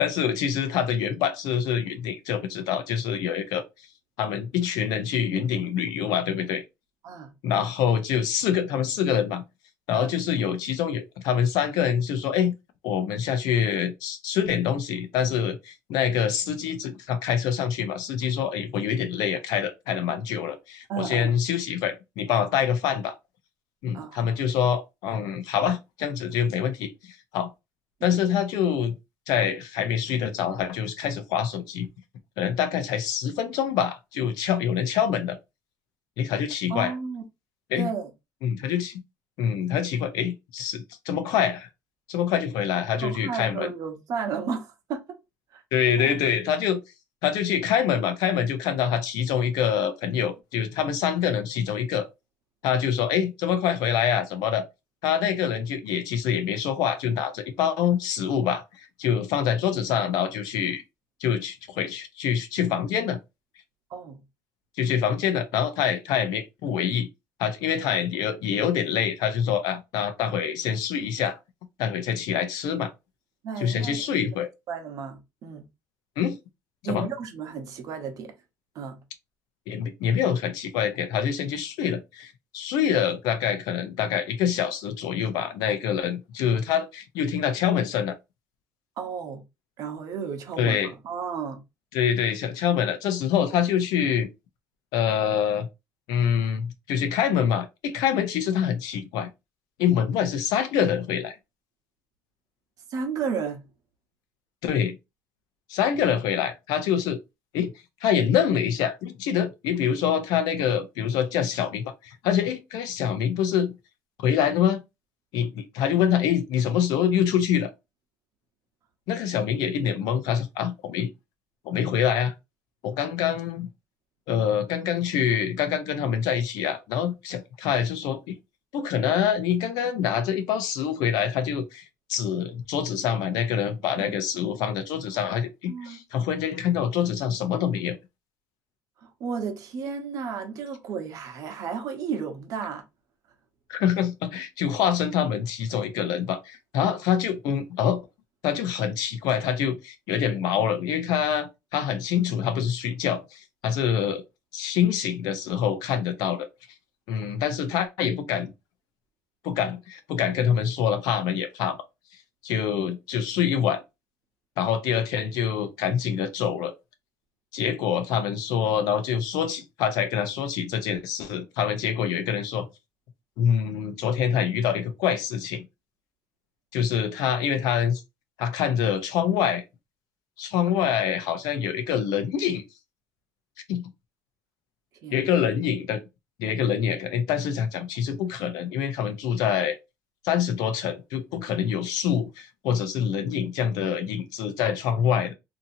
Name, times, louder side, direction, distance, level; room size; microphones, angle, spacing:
voice 1, 0.0-3.6 4.2-6.6 7.4-9.4 9.9-12.5 12.8-23.2 23.8-26.9 27.3-27.5 28.0-29.0 29.3-31.9 32.4-35.4 36.2-36.9 37.7-37.9 38.4-39.0 39.4-41.7 42.1-43.7 45.7-46.8 47.2-52.1 52.6-54.6 55.0-60.8 61.2-63.2 64.8-67.1 67.4-71.4 71.8-72.9 73.6-74.5 76.2-76.4 76.8-77.1 79.7-88.1 90.6-90.9 91.9-94.3 94.9-95.7 96.1-99.3 99.8-101.4 104.6-105.0 105.7-107.2 107.5-107.7 108.0-113.7 114.2-114.8 115.3-117.7 119.1-121.1 121.6-122.3 122.8-123.7 124.3-128.3 128.7-131.8 132.1-138.0 143.7-148.0 148.4-154.2 154.5-156.5 157.1-158.5 159.4-161.8 162.4-163.8 164.6-166.7 167.5-172.6 173.4-175.6 176.7-178.0 178.4-179.6 180.4-182.6 183.7-183.8 185.1-186.0 186.4-189.8 190.2-195.3, left 8 dB, 80° left, 0.6 m, -25 dB
voice 2, 20.9-21.3 23.9-24.3 28.0-28.2 36.7-37.2 37.8-38.1 43.0-45.0 45.5-45.6 46.0-46.1 63.9-64.2 73.4-74.2 74.7-75.7 76.8-78.3 78.7-79.0 89.0-89.4 89.8-91.6 102.9-103.7 134.0-134.1 135.7-136.0 139.0-142.8 185.0-185.3, right 6 dB, 65° right, 0.9 m, -33 dB
2.8 x 2.6 x 2.7 m
cardioid pair, 110°, 7 cm